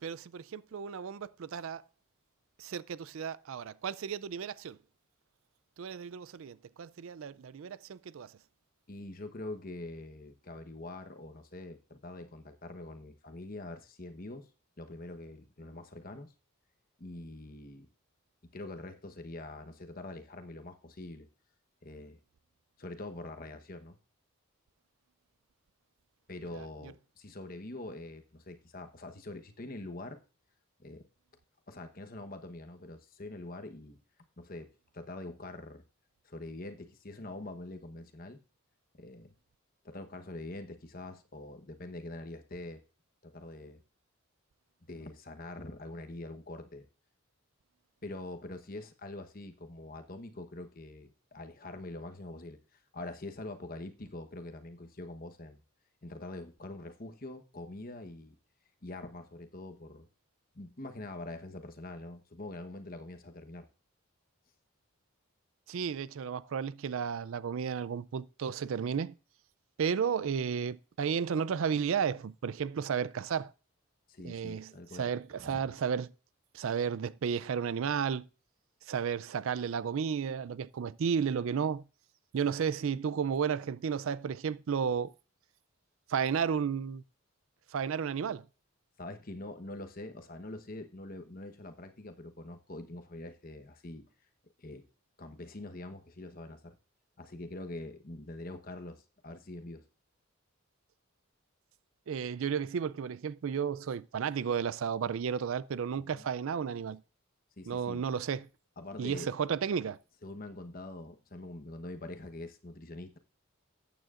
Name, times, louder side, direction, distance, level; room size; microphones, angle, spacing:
voice 1, 0.0-1.9 2.6-4.8 5.8-8.4 26.5-26.9 65.7-69.2 69.8-73.5 74.2-76.1 76.5-78.3 78.8-81.8 82.3-85.1 86.1-87.0 87.7-88.5 102.1-107.0 107.7-108.5 109.0-110.0, right 7 dB, 70° right, 0.4 m, -33 dB
voice 2, 8.9-14.5 14.8-16.3 17.0-17.9 18.5-21.3 21.8-22.2 22.8-24.0 26.3-30.2 30.8-31.1 31.7-34.0 34.4-35.8 36.2-38.4 39.0-39.3 39.8-42.8 43.2-43.8 44.9-46.9 48.0-55.6 56.0-58.3 58.8-60.1 60.5-63.7 74.1-75.1 75.4-75.6 89.0-94.1 94.6-94.9 95.2-96.8 97.2-99.8 106.1-106.3 107.6-108.0 108.8-109.3 110.2-113.2, left 2 dB, 40° left, 1.0 m, -44 dB
14.0 x 9.0 x 2.5 m
head